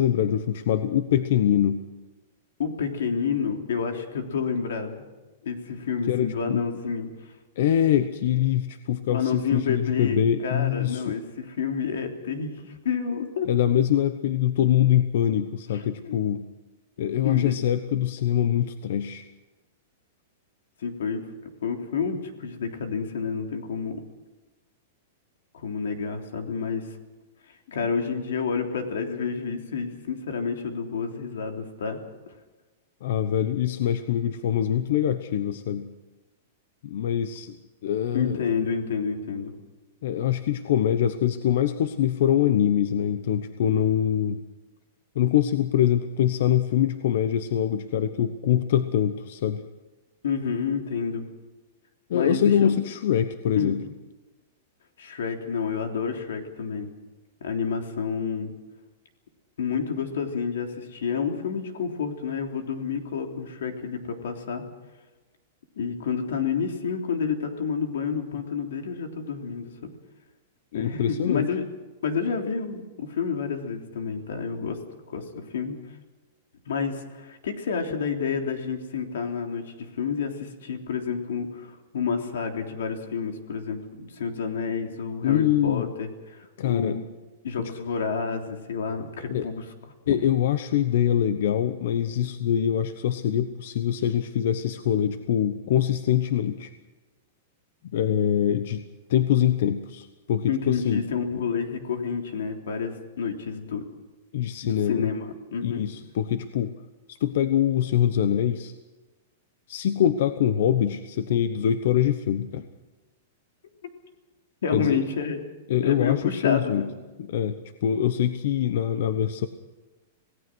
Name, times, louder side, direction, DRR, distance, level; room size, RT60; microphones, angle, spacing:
voice 1, 0.0-1.8 6.1-6.7 7.6-11.2 13.4-16.4 17.0-19.2 33.0-35.9 36.8-37.6 37.8-38.5 40.0-44.4 45.1-49.6 52.1-53.8 70.7-71.5 85.2-85.9 86.6-87.0 89.3-89.5 90.1-96.7 97.9-98.8 99.1-101.0 104.3-105.1 105.6-106.7 107.2-108.7 109.7-112.6 114.7-115.0 115.7-116.9 117.2-119.5, left 10 dB, 60° left, 11 dB, 1.0 m, -24 dB
voice 2, 2.6-5.0 5.4-7.1 9.1-13.5 15.7-16.2 17.2-17.5 20.8-21.2 21.6-24.0 25.5-26.8 27.7-32.0 38.1-39.5 50.2-51.2 52.1-52.7 53.6-53.8 55.0-56.9 57.4-58.5 59.6-64.6 65.8-69.9 70.7-71.6 72.0-74.8 75.1-75.8 76.7-87.0 87.4-89.6 90.1-90.2 100.5-103.8 104.6-105.8 114.6-115.4 115.8-116.9, left 6 dB, 90° left, 4 dB, 3.4 m, -29 dB
27.5 x 18.0 x 6.3 m, 1.2 s
supercardioid pair, 170°, 0 cm